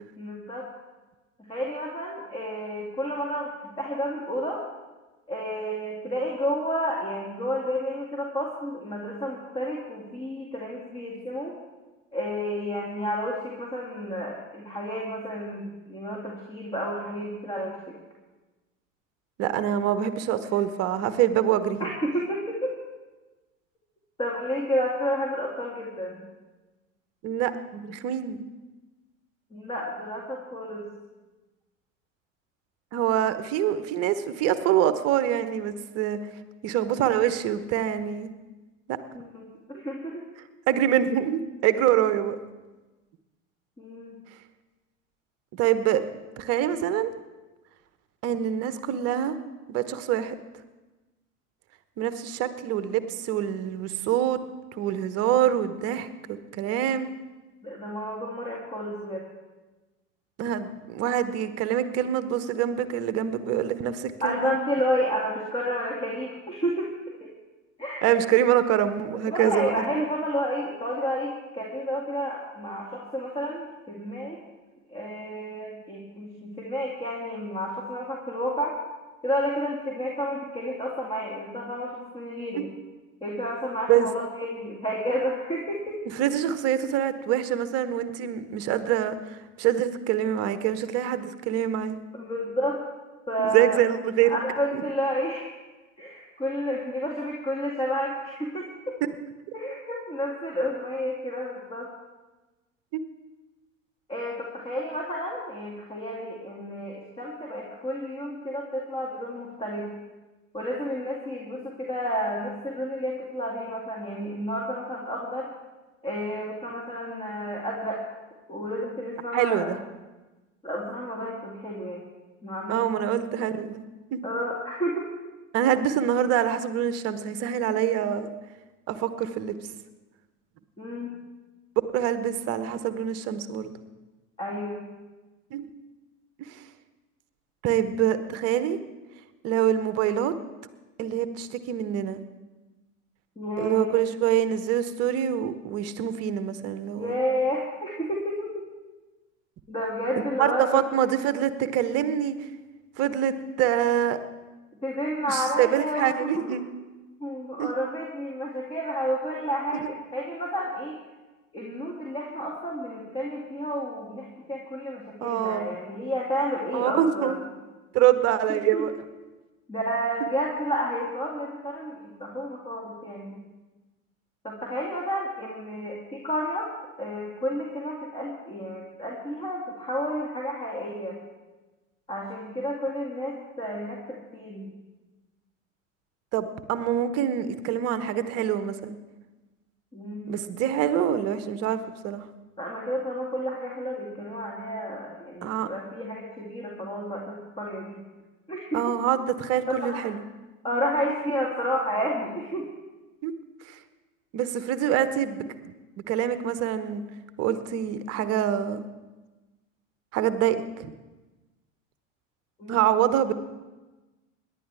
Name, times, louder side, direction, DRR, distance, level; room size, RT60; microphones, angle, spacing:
voice 1, 0.2-0.7 1.4-4.6 5.3-11.5 12.1-18.0 21.8-22.7 24.2-26.2 29.5-30.9 39.1-40.2 43.8-44.2 57.6-59.2 64.2-66.9 67.8-68.1 69.3-74.4 74.9-78.7 79.2-82.7 83.2-86.0 92.1-92.8 93.3-93.8 94.2-95.6 96.0-98.9 99.5-101.9 104.1-109.9 110.5-115.5 116.0-118.0 118.5-119.7 120.6-122.1 122.4-122.9 124.2-125.1 130.8-131.2 134.4-134.9 143.4-144.0 147.0-148.6 149.7-150.8 154.8-156.6 157.2-161.0 161.5-167.4 168.7-168.8 169.7-173.4 174.4-176.7 177.0-181.2 182.1-184.7 189.9-190.5 192.6-198.0 198.5-198.8 199.7-200.1 200.6-202.7 212.6-213.0, equal, 15° left, -1 dB, 2.4 m, -31 dB
voice 2, 19.4-21.9 27.2-28.4 32.9-36.2 36.6-38.3 38.9-39.0 40.7-42.4 45.5-46.0 46.4-47.1 48.2-49.4 49.7-50.4 52.0-54.4 54.7-57.1 60.4-64.5 68.0-69.8 82.6-82.7 83.9-84.1 86.2-92.0 93.4-94.4 102.9-103.0 119.3-119.8 122.7-123.8 124.1-124.2 125.5-128.3 128.9-129.5 131.9-133.7 135.5-135.7 137.6-138.8 139.4-140.3 141.0-142.2 143.6-147.2 150.2-152.4 153.0-154.2 155.3-156.6 157.6-157.7 159.7-159.9 165.2-165.7 166.7-167.4 167.9-168.9 186.3-189.0 190.3-191.8 192.0-192.3 195.4-195.7 198.7-200.2 203.2-203.3 203.7-203.8 204.3-205.7 206.1-207.0 207.4-208.8 210.1-210.9 212.7-213.3, right 10 dB, 40° right, 12 dB, 1.1 m, -25 dB
27.5 x 11.0 x 3.5 m, 1.2 s
figure-of-eight pair, 80°, 40 cm